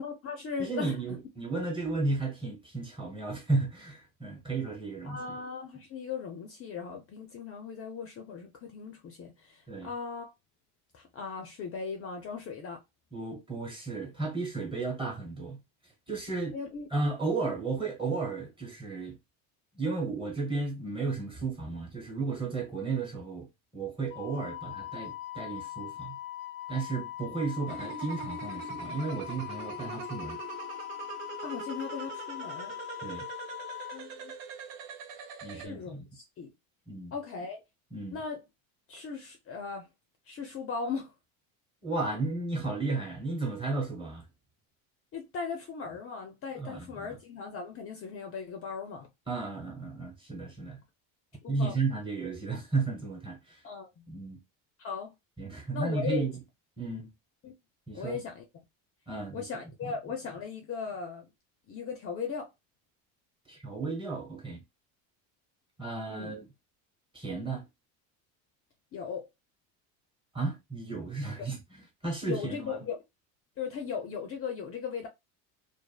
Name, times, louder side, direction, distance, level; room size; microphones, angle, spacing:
voice 1, 0.0-1.0 5.0-10.3 10.9-12.8 16.5-16.9 17.4-17.5 31.4-32.7 33.9-34.3 35.5-36.5 37.1-37.6 38.1-38.4 38.9-39.9 40.3-41.1 45.1-49.1 51.4-51.8 53.6-53.9 54.8-55.1 55.7-56.3 57.4-57.6 57.9-58.4 59.3-61.3 61.7-62.5 66.1-66.3 68.9-69.3 71.4-71.5 72.2-73.0 73.6-75.1, left 5 dB, 35° left, 0.6 m, -38 dB
voice 2, 0.6-5.2 9.7-9.9 13.1-15.6 16.1-16.6 16.9-19.2 19.7-23.5 23.7-26.2 26.7-30.4 33.0-33.3 35.4-36.0 36.9-37.1 37.9-38.2 41.8-44.2 46.6-47.1 49.3-50.8 51.5-53.6 54.1-54.4 55.4-56.3 56.8-57.1 57.9-58.2 59.1-59.5 59.8-59.9 63.5-64.6 65.8-66.5 67.1-67.6 70.3-71.6 72.0-72.8, right 3 dB, 10° right, 1.2 m, -33 dB
Wind instrument woodwind instrument, 24.1-34.0, left 13 dB, 80° left, 0.6 m, -41 dB
sound 1, 27.7-35.7, right 6 dB, 60° right, 0.8 m, -43 dB
2.6 x 2.4 x 2.3 m
supercardioid pair, 120°, 41 cm